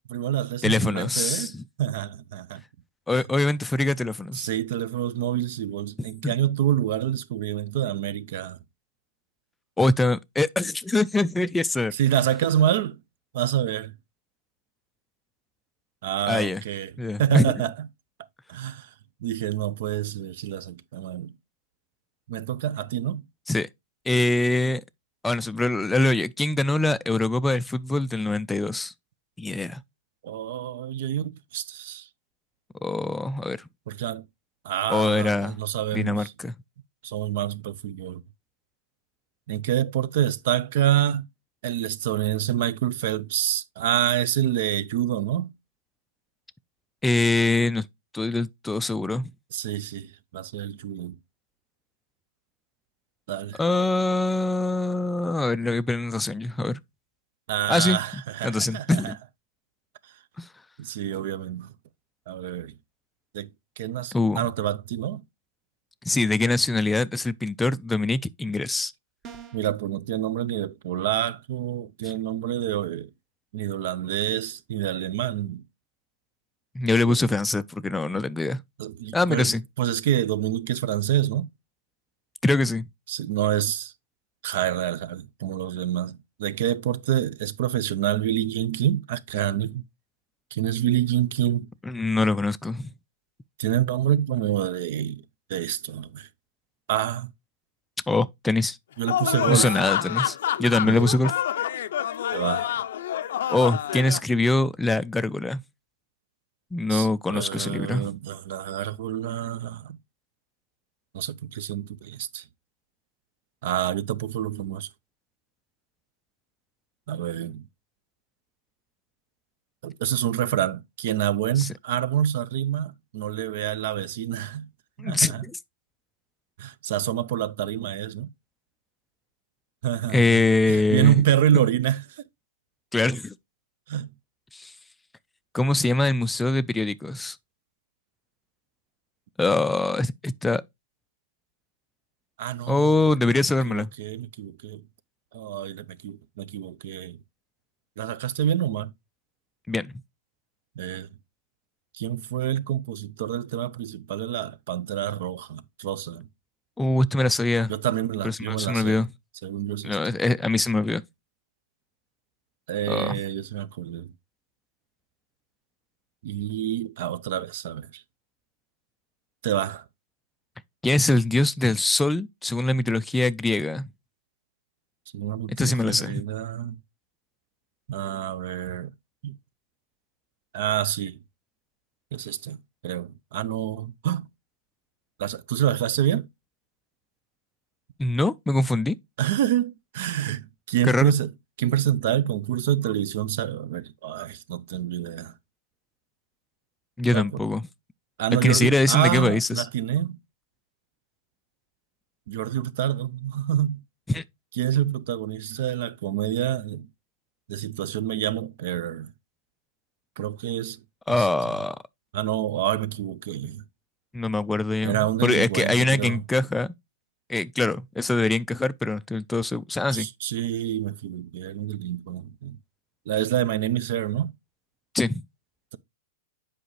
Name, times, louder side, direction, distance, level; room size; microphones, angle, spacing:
voice 1, 0.1-1.5 1.8-2.6 4.3-8.6 11.9-13.0 13.3-13.9 16.0-16.9 17.2-17.7 18.5-18.9 19.2-21.3 22.3-23.2 30.2-32.1 33.9-34.3 34.6-36.3 37.0-38.2 39.5-41.3 41.6-45.5 49.5-51.2 53.3-53.6 57.5-59.1 60.8-61.7 62.3-62.7 63.3-63.5 63.8-65.2 69.5-73.1 73.5-75.7 77.1-77.2 78.8-81.5 83.1-83.9 84.4-89.8 90.5-91.7 93.6-95.2 95.5-96.3 96.9-97.3 99.0-99.8 100.8-101.1 102.3-102.7 106.9-110.0 111.1-112.4 113.6-114.9 117.1-117.7 119.8-124.7 125.0-125.4 126.6-128.3 129.8-130.4 130.7-132.2 133.9-134.1 142.4-143.0 143.7-144.8 145.3-147.2 148.0-148.9 150.8-151.1 151.9-156.3 157.7-159.0 159.4-160.0 162.7-164.1 166.2-168.0 169.4-169.8 175.1-176.8 177.9-178.9 179.2-179.4 180.5-181.2 182.1-184.3 185.2-186.3 189.2-191.3 191.6-195.3 197.1-197.4 198.2-200.2 202.3-203.8 204.6-206.9 207.5-209.1 210.2-210.8 212.1-213.6 214.8-216.2 219.9-222.6 223.1-224.3, right 11 dB, 60° right, 0.5 m, -27 dB
voice 2, 0.6-1.6 3.1-4.5 6.2-6.3 9.8-11.9 16.3-16.6 17.0-17.5 23.5-23.7 24.1-24.8 25.2-28.9 29.4-29.8 32.8-33.6 34.9-35.5 35.9-36.5 47.0-47.9 48.1-49.3 53.6-56.8 57.7-58.0 58.4-59.2 60.4-60.5 64.1-64.5 66.1-68.9 76.7-78.6 79.1-79.6 82.4-82.9 91.9-92.9 98.1-98.8 99.5-101.3 103.5-105.6 106.7-108.1 121.6-121.7 125.0-125.3 130.1-131.2 132.9-133.3 134.5-134.7 135.5-137.4 139.4-140.6 142.7-143.9 149.7-150.0 156.8-157.7 158.2-159.1 159.8-161.0 162.9-163.2 170.8-173.9 175.6-176.2 188.0-188.9 190.8-191.1 197.0-197.6 198.4-199.7 204.1-204.2 211.1-211.8 214.1-216.7 217.3-220.1 224.9-225.2, left 2 dB, 5° left, 0.3 m, -23 dB
sound 1, 69.2-69.8, right 6 dB, 35° right, 1.1 m, -43 dB
sound 2, 99.1-104.2, left 11 dB, 75° left, 0.5 m, -27 dB
7.8 x 5.0 x 3.2 m
hypercardioid pair, 135°, 0 cm